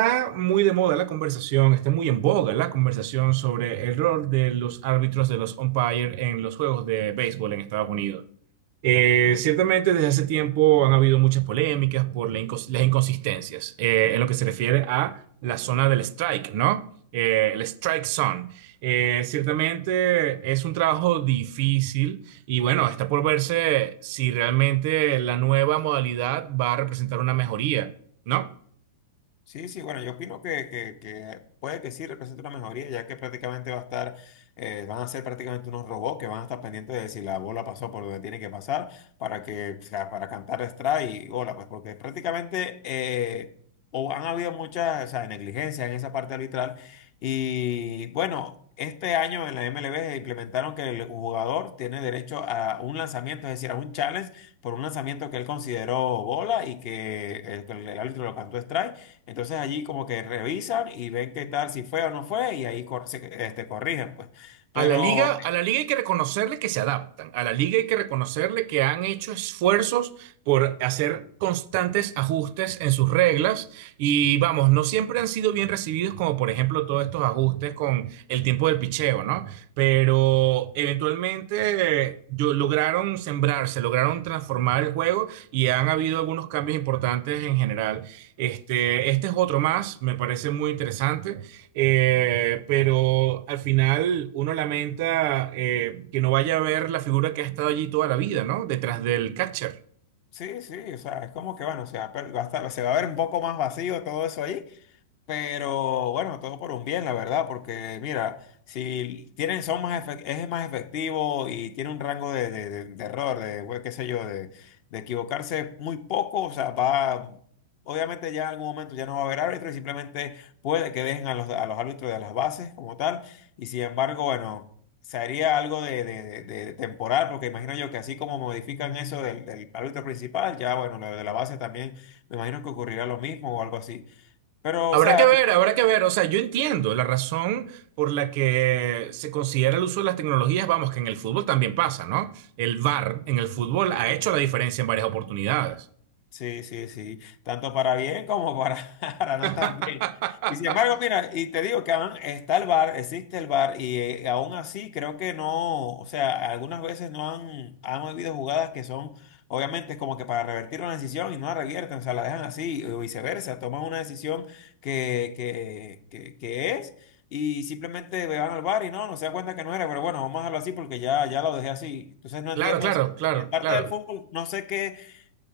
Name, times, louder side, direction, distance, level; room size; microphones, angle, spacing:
voice 1, 0.0-8.2 8.8-16.8 17.1-27.9 28.3-28.5 64.8-99.8 134.9-142.3 142.6-145.8 149.4-150.8 172.6-173.9, right 14 dB, 50° right, 0.4 m, -24 dB
voice 2, 29.5-43.5 43.9-65.3 100.3-104.7 105.3-117.4 117.9-124.6 125.1-134.0 134.6-135.3 146.3-150.0 150.5-159.1 159.5-166.9 167.3-173.0 173.3-175.2, left 10 dB, 45° left, 0.6 m, -30 dB
7.1 x 4.9 x 5.9 m
figure-of-eight pair, 95°, 0 cm